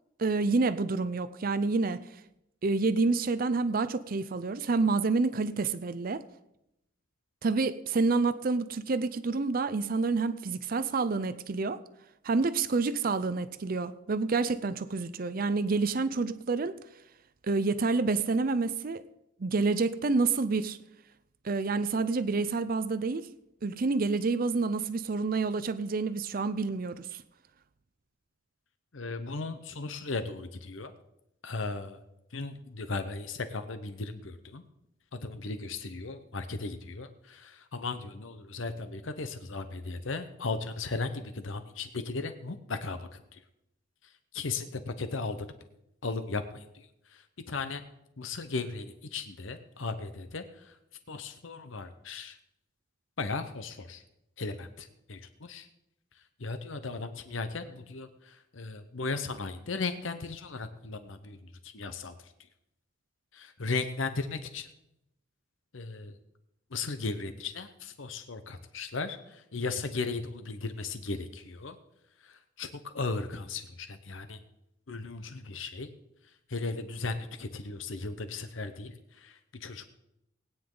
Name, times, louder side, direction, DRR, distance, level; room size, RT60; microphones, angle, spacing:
voice 1, 0.2-2.0 2.6-6.2 7.4-11.8 12.2-16.8 17.4-19.0 19.4-20.8 21.4-23.3 23.6-27.2, right 3 dB, 45° right, 13 dB, 0.5 m, -28 dB
voice 2, 28.9-30.9 31.4-32.0 32.3-34.6 35.1-43.4 44.3-45.5 46.0-46.6 47.1-47.8 48.2-50.7 51.1-52.4 53.2-54.0 54.4-55.7 56.4-61.4 61.7-62.1 63.3-64.7 65.7-66.1 66.7-71.8 72.2-74.4 74.9-75.9 76.5-79.8, left 3 dB, 75° left, 10 dB, 0.9 m, -36 dB
19.5 x 9.6 x 3.9 m, 0.85 s
head